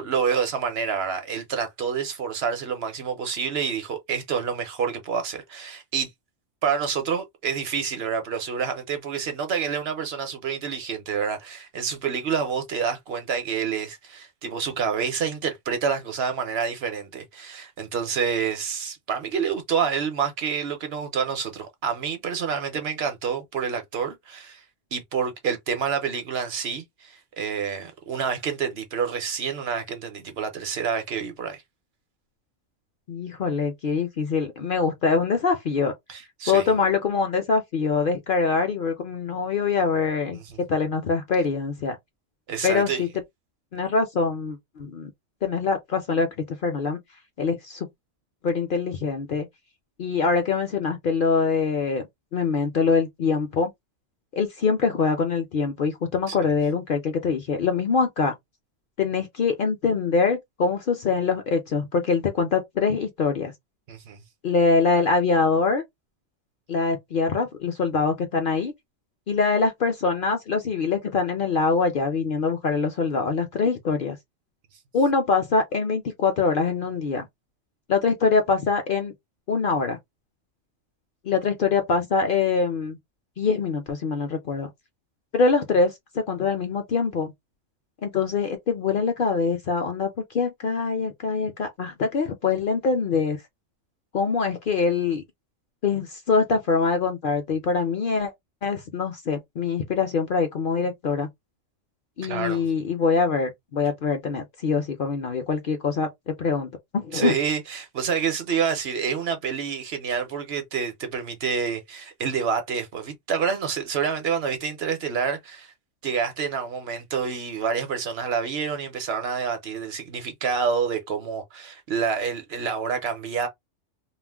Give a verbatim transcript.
lo veo de esa manera, ¿verdad? Él trató de esforzarse lo máximo posible y dijo, esto es lo mejor que puedo hacer. Y para nosotros es difícil, ¿verdad? Pero seguramente porque se nota que él es una persona súper inteligente, ¿verdad? En sus películas vos te das cuenta de que él es, tipo, su cabeza interpreta las cosas de manera diferente. Entonces, para mí que le gustó a él más que lo que nos gustó a nosotros. A mí personalmente me encantó por el actor y por el tema de la película en sí, eh, una vez que entendí, pero recién una vez que entendí, tipo la tercera vez que vi por ahí. Híjole, qué difícil. Me gusta, es un desafío. Puedo Sí. tomarlo como un desafío, descargar y ver con mi novio y a ver qué Ujú. tal es nuestra experiencia. Pero Exacto. sí, Y, te, tenés razón, mm, tenés la razón lo de Christopher Nolan. Él es súper inteligente. Y ahora que mencionaste lo de Memento, lo del tiempo, él siempre juega con el tiempo. Y justo me sí. acordé de Dunkerque, el que te dije. Lo mismo acá. Tenés que entender cómo suceden los hechos, porque él te cuenta tres historias. Ujú. Le- la del aviador, la de tierra, los soldados que están ahí, y la de las personas, los civiles que están en el agua allá viniendo a buscar a los soldados. Las tres historias. Uno pasa en veinticuatro horas en un día. La otra historia pasa en una hora. Y la otra historia pasa en diez minutos, si mal no recuerdo. Pero los tres se cuentan al mismo tiempo. Entonces te vuela la cabeza, onda, ¿por qué acá y acá y acá? Hasta que después le entendés cómo es que él pensó esta forma de contarte. Y para mí es, es, no sé, mi inspiración por ahí como directora. Claro. Y, y voy a ver, voy a ver tener sí o sí con mi novio. Cualquier cosa te pregunto. Sí, vos sabés que eso te iba a decir, es una peli genial porque te, te permite el debate después. ¿Viste? ¿Te acuerdas? No sé, seguramente cuando viste Interestelar, llegaste en algún momento y varias personas la vieron y empezaron a debatir del significado, de cómo la, el- la hora cambia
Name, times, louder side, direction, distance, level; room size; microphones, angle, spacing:
voice 1, 0.0-6.1 6.6-24.6 24.9-31.6 36.1-36.7 40.3-40.6 42.5-43.0 56.3-56.4 63.9-64.2 102.2-102.6 107.1-115.7 116.0-123.5, right 6 dB, 60° right, 0.9 m, -28 dB
voice 2, 33.1-35.9 36.5-42.0 42.6-43.1 43.7-45.1 45.4-47.0 47.4-47.9 48.4-49.5 50.0-52.0 52.3-53.7 54.3-58.3 59.0-63.5 64.4-65.8 66.7-68.7 69.3-74.2 74.9-77.3 77.9-79.1 79.5-80.0 81.2-83.0 83.4-84.7 85.3-85.9 86.3-87.3 88.0-90.1 90.3-93.4 94.1-95.2 95.8-98.3 98.6-101.3 102.2-107.3, left 5 dB, 55° left, 0.6 m, -24 dB
2.4 x 2.1 x 3.3 m
omnidirectional pair, 1.3 m